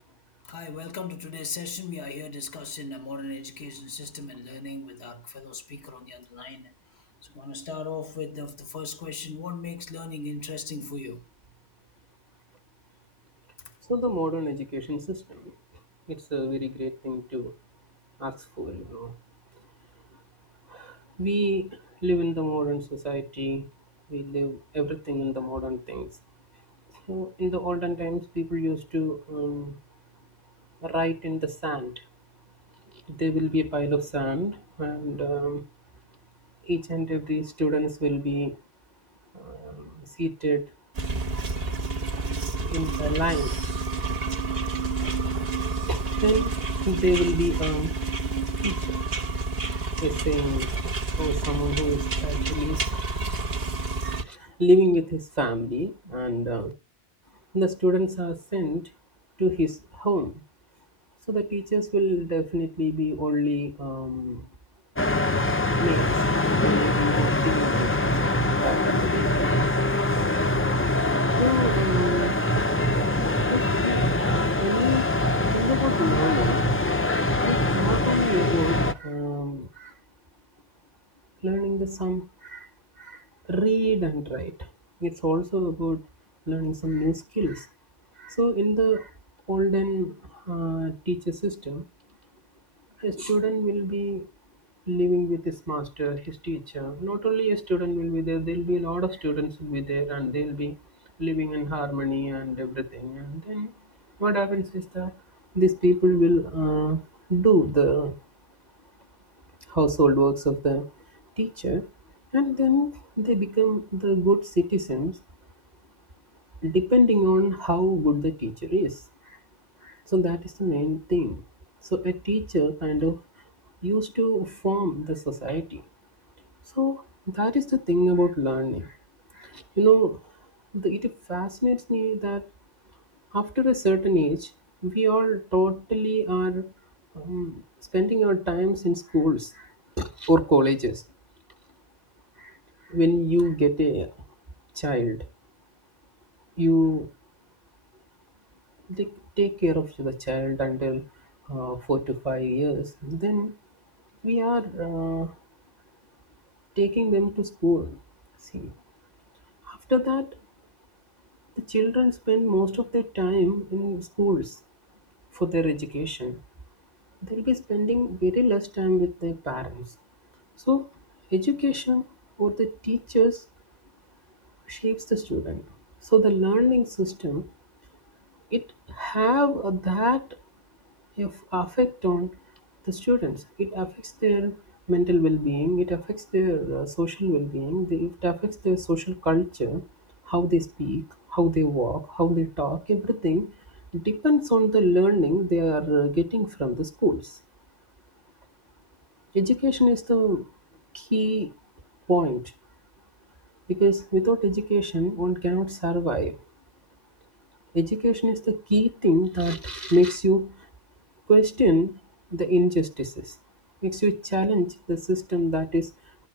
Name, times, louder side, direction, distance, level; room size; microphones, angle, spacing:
voice 1, 0.4-6.7 7.3-11.2, left 4 dB, 85° left, 1.4 m, -37 dB
voice 2, 13.9-15.5 16.1-17.5 18.2-19.1 20.7-20.9 21.2-21.8 22.0-23.6 24.1-26.1 27.1-29.7 30.8-31.9 33.1-35.6 36.7-38.5 39.3-40.6 42.7-43.5 45.9-46.5 46.8-47.9 48.6-48.9 50.0-50.7 51.2-53.3 54.3-56.7 57.5-58.8 59.4-60.3 61.3-64.5 65.7-66.2 66.5-68.1 68.6-69.3 70.9-71.0 71.4-72.3 73.5-74.0 74.6-75.1 75.5-76.6 77.4-79.9 81.4-82.7 83.0-83.2 83.5-84.5 85.0-86.0 86.5-87.7 88.2-89.1 89.5-90.2 90.5-91.8 93.0-94.3 94.9-100.7 101.2-103.7 104.2-105.1 105.5-107.0 107.3-108.1 109.7-110.9 111.4-111.9 112.3-115.1 116.6-119.0 119.8-121.4 121.9-123.2 123.8-125.8 126.7-128.9 129.3-130.2 130.7-132.4 133.3-134.5 134.8-136.7 137.1-137.6 137.9-139.7 140.0-141.0 142.4-142.5 142.9-144.1 144.8-145.2 146.6-147.1 148.9-151.0 151.4-153.5 154.2-155.3 156.8-158.0 158.5-158.7 159.7-160.3 161.6-164.5 165.3-166.4 167.2-169.8 170.7-170.9 171.3-172.0 172.4-173.4 174.7-175.6 176.1-177.4 178.5-178.6 178.9-180.3 181.2-182.3 182.9-184.6 184.9-189.8 190.3-191.0 191.3-193.6 193.9-197.4 199.3-200.4 200.9-201.5 202.1-202.4 203.7-206.3 207.7-210.6 211.3-212.0 212.3-213.3 213.8-215.9, right 1 dB, 40° right, 1.3 m, -25 dB
sound 1, 40.9-54.2, right 3 dB, 65° right, 1.4 m, -29 dB
sound 2, 65.0-78.9, left 2 dB, 15° left, 0.5 m, -23 dB
12.0 x 4.3 x 7.9 m
omnidirectional pair, 1.1 m